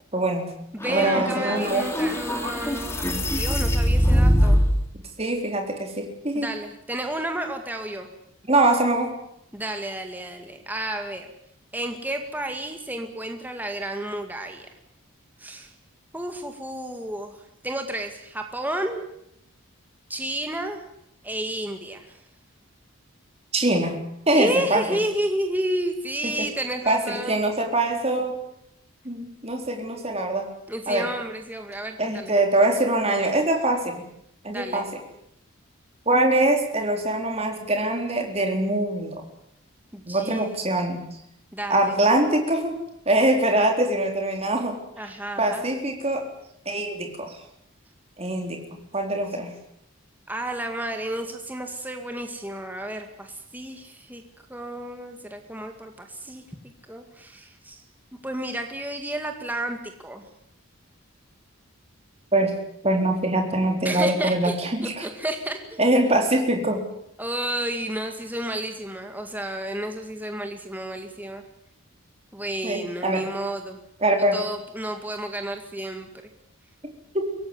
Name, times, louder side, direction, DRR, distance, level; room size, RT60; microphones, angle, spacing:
voice 1, 0.1-0.5 0.9-1.8 5.2-6.5 8.5-9.1 23.5-24.0 24.3-25.0 26.2-26.5 26.9-28.4 29.0-30.5 30.9-31.1 32.0-34.0 34.4-35.0 36.1-39.2 40.1-41.1 41.7-42.8 43.1-44.8 45.4-46.3 46.7-47.4 48.2-49.5 62.3-62.5 62.8-65.1 65.8-66.8 72.6-73.2 74.0-74.5 77.1-77.3, right 1 dB, 30° right, 3 dB, 4.1 m, -23 dB
voice 2, 0.7-4.6 6.3-8.1 9.5-11.3 11.7-14.7 15.4-15.7 16.1-17.4 17.6-19.0 20.1-20.9 21.2-22.2 24.3-27.4 30.7-32.3 34.5-34.8 39.9-40.5 41.5-42.0 45.0-45.7 49.3-49.4 50.3-54.2 54.5-57.8 58.2-60.2 63.8-64.5 64.8-65.8 67.2-71.4 72.3-73.8 74.3-76.1, right 1 dB, 10° right, 5 dB, 2.0 m, -31 dB
sound 1, 0.8-4.8, equal, 10° left, 3.1 m, -22 dB
24.0 x 17.5 x 9.8 m, 0.76 s
head